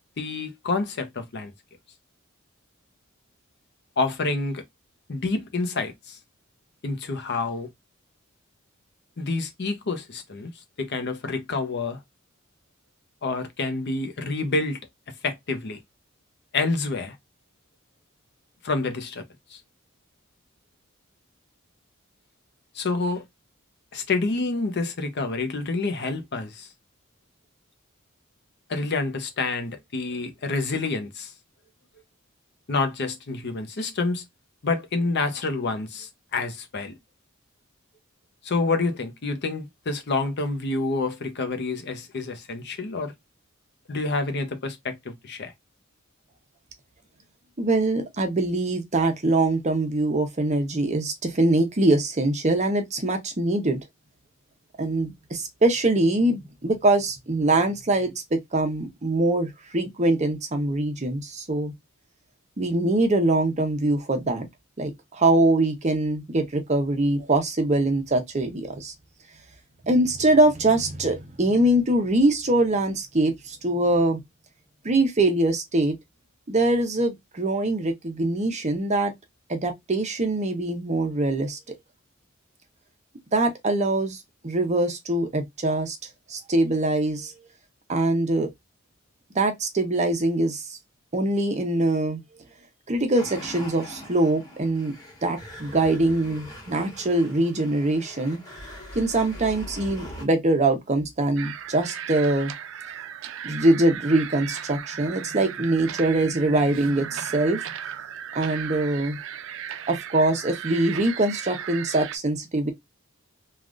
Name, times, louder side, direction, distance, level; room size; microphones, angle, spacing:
voice 1, 0.2-1.5 4.0-4.6 5.1-6.2 6.8-7.7 9.2-10.5 10.8-12.0 13.2-14.8 15.2-15.8 16.5-17.2 18.6-19.2 19.5-19.6 22.7-23.2 23.9-26.7 28.7-31.3 32.7-34.2 34.6-36.9 38.4-43.1 43.9-45.5, left 3 dB, 55° left, 0.7 m, -28 dB
voice 2, 47.6-53.8 54.8-61.7 62.6-64.5 64.8-68.9 69.8-74.2 74.8-75.9 76.5-79.1 79.5-81.6 83.3-86.0 86.3-87.3 87.9-88.5 89.3-90.8 91.1-92.2 92.9-94.9 95.2-98.4 98.9-102.5 103.4-107.6 108.3-109.2 109.9-112.7, right 2 dB, 35° right, 0.8 m, -23 dB
sound 1, 93.1-100.3, equal, 20° left, 1.4 m, -42 dB
sound 2, 101.4-112.2, right 9 dB, 65° right, 0.4 m, -36 dB
3.3 x 2.4 x 2.4 m
head